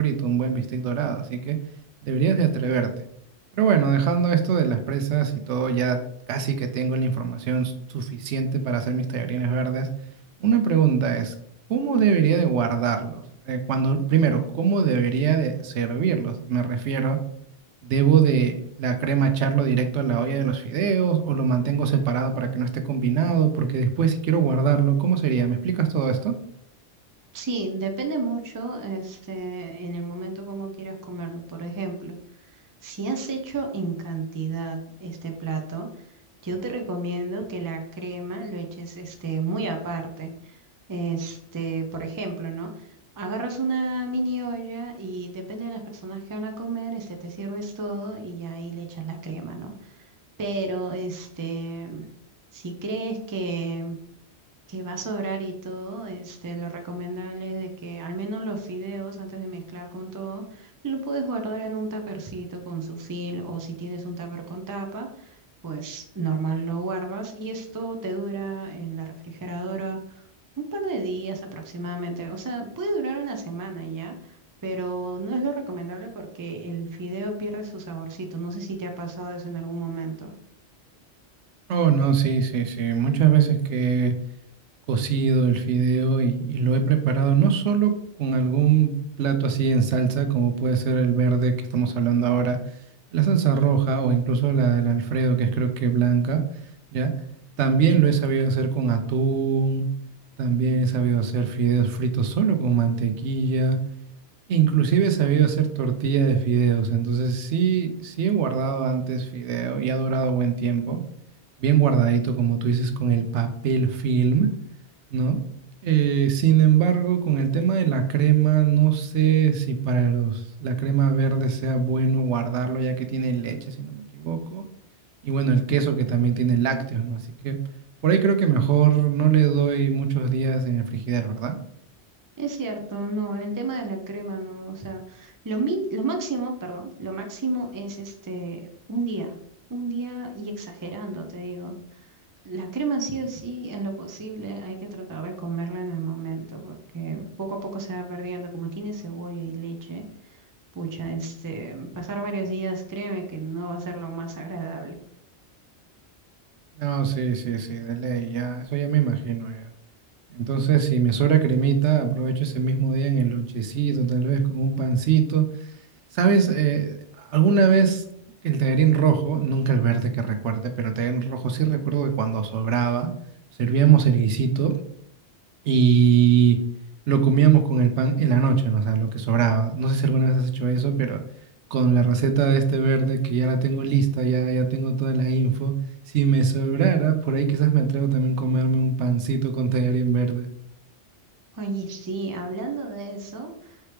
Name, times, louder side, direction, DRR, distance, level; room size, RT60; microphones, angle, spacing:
voice 1, 0.0-1.6 2.0-2.9 3.5-6.0 6.3-9.9 10.4-11.3 11.7-17.2 17.8-26.4 81.7-84.1 84.9-92.6 93.1-96.4 96.9-97.1 97.6-99.9 100.4-103.8 104.5-111.0 111.6-114.5 115.1-115.4 115.8-124.6 125.2-127.6 128.0-131.6 156.8-159.7 160.3-165.4 166.1-168.0 168.4-173.1 173.6-174.8 175.6-176.6 177.1-181.2 181.7-185.7 186.1-190.5, right 6 dB, 90° right, 8 dB, 0.9 m, -22 dB
voice 2, 27.3-32.1 32.5-36.1 36.4-40.6 40.9-42.9 43.2-50.1 50.4-52.0 52.5-54.0 54.7-65.4 65.6-70.0 70.6-80.3 132.4-139.3 139.7-142.1 142.4-150.4 150.7-155.0 191.5-193.8, right 3 dB, 30° right, 4 dB, 0.4 m, -31 dB
4.5 x 3.0 x 3.3 m, 0.71 s
omnidirectional pair, 1.1 m